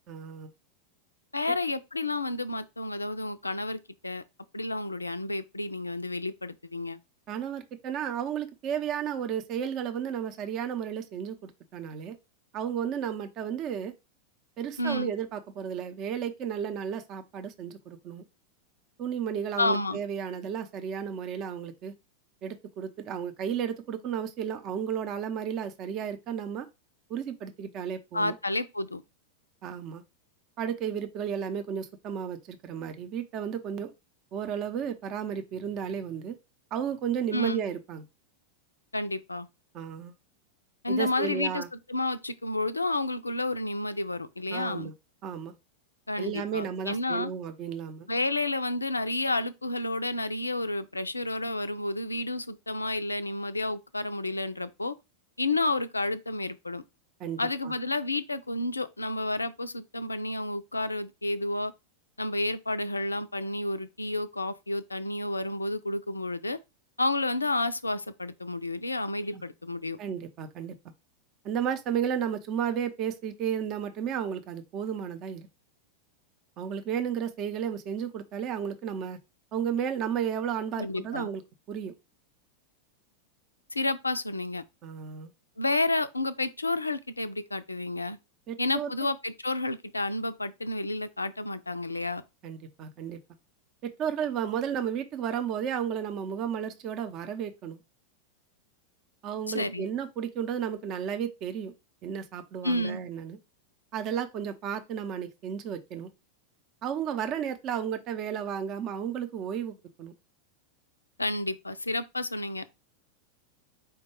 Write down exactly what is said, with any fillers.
ம். வேற இப் எப்படிலாம் வந்து மத்தவங்க அதாவது உங்க கணவர்கிட்ட அப்படிலாம் உங்களுடைய அன்ப எப்படி நீங்க வந்து வெளிப்படுத்துவீங்க? கணவர்கிட்டனா, அவங்களுக்கு தேவையான ஒரு செயல்கள வந்து நம்ம சரியான முறையில செஞ்சு குடுத்துட்டோனாலே, அவங்க வந்து நம்மட்ட வந்து பெருசா ம். ஒண்ணும் எதிர்பார்க்க போறதில்ல. வேலைக்கு நல்ல நல்ல சாப்பாடு செஞ்சு குடுக்கணும். துணிமணிகள் அவங்களுக்கு ஆமா. தேவையானதெல்லாம் சரியான முறையில அவங்களுக்கு எடுத்து குடுத்துட்டு, அவங்க கையில எடுத்து குடுக்கணும்னு அவசியம் இல்ல. அவங்களோட அலமாரியில அது சரியா இருக்கா நம்ம உறுதிப்படுத்திக்கிட்டாலே போதும். பார்த்தாலே போதும். ஆமா. படுக்கை விரிப்புகள் எல்லாமே கொஞ்சம் சுத்தமா வச்சிருக்கிற மாரி, வீட்ட வந்து கொஞ்சம் ஓரளவு பராமரிப்பு இருந்தாலே வந்து, அவங்க கொஞ்சம் ம். நிம்மதியா இருப்பாங்க. கண்டிப்பா. ஆ. இத இந்த மாதிரி செய்யலையா? வீட்ட சுத்தமா வச்சுக்கும் பொழுதும் அவங்களுக்குள்ள ஒரு நிம்மதி வரும் இல்லையா? ஆமா, ஆமா. எல்லாமே கண்டிப்பா. நம்ம தான் ஏன்னா, செய்யணும் அப்படின்னு இல்லாம. வேலையில வந்து நெறைய அலுப்புகளோட, நெறைய ஒரு பிரஷரோட வரும்போது, வீடும் சுத்தமா இல்ல, நிம்மதியா உட்கார முடியலன்றப்போ, இன்னும் அவருக்கு அழுத்தம் ஏற்படும். அதுக்கு கண்டிப்பா. பதிலா வீட்ட கொஞ்சம் நம்ம வரப்போ சுத்தம் பண்ணி, அவங்க உட்கார்றதுக்கு ஏதுவா, நம்ம ஏற்பாடுகள்லாம் பண்ணி, ஒரு டீயோ, காஃபியோ, தண்ணியோ வரும்போது குடுக்கும் பொழுது, அவங்கள வந்து ஆசுவாசப்படுத்த முடியும் இல்லையா? அமைதிப்படுத்த முடியும். கண்டிப்பா, கண்டிப்பா. அந்த மாரி சமயங்கள்ல நம்ம சும்மாவே பேசிட்டே இருந்தா மட்டுமே அவங்களுக்கு அது போதுமானதா இருக்கும். அவங்களுக்கு வேணுங்கிற செயல்கள நம்ம செஞ்சு குடுத்தாலே, அவங்களுக்கு நம்ம அவங்க மேல் நம்ம எவ்வளோ அன்பா இருக்கோன்றது கண்டிப்பா. அவங்களுக்கு புரியும். சிறப்பா சொன்னீங்க. ஆ. வேற உங்க பெற்றோர்கள் கிட்ட எப்படி காட்டுவீங்க? ஏன்னா பெற்றோர்கள் பொதுவா பெற்றோர்கள் கிட்ட அன்ப பட்டுன்னு வெளில காட்ட மாட்டாங்க இல்லையா? கண்டிப்பா, கண்டிப்பா. பெற்றோர்கள் வ முதல்ல நம்ம வீட்டுக்கு வரும்போதே அவங்கள நம்ம முகமலர்ச்சியோட வரவேற்கணும். அவங்களுக்கு சரி. என்ன பிடிக்குன்றது நமக்கு நல்லாவே தெரியும். என்ன சாப்பிடுவாங்க ம். என்னன்னு. அதெல்லாம் கொஞ்சம் பார்த்து நம்ம அன்னைக்கு செஞ்சு வைக்கணும். அவங்க வர்ற நேரத்தில அவங்கட்ட வேல வாங்காம அவங்களுக்கு ஓய்வு குடுக்கணும். கண்டிப்பா. சிறப்பா சொன்னீங்க.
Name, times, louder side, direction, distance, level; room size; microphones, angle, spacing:
voice 1, 0.1-0.5 7.3-12.2 12.5-13.9 14.6-18.2 19.0-21.9 22.4-26.7 27.1-28.4 29.6-30.0 30.6-33.9 34.3-36.4 36.7-38.0 39.7-40.2 40.9-41.7 44.5-44.9 45.2-45.5 46.2-48.1 57.2-57.7 69.3-69.4 70.0-70.8 71.4-75.5 76.6-79.2 79.5-81.4 81.7-81.9 84.8-85.3 88.5-89.1 92.4-93.2 93.8-97.8 99.2-101.7 102.0-103.4 103.9-106.1 106.8-110.1, right 8 dB, 35° right, 0.6 m, -33 dB
voice 2, 1.3-4.2 4.5-7.0 14.8-15.1 19.6-20.0 28.1-29.0 37.3-37.6 38.9-39.5 40.8-44.9 46.1-47.3 48.1-54.9 55.4-56.8 57.4-61.7 62.2-66.6 67.0-70.0 80.8-81.3 83.7-84.6 85.6-88.2 88.6-92.2 99.5-99.9 102.6-103.0 111.2-112.6, left 2 dB, 80° left, 0.3 m, -30 dB
4.5 x 2.2 x 4.7 m
figure-of-eight pair, 90°, 0 cm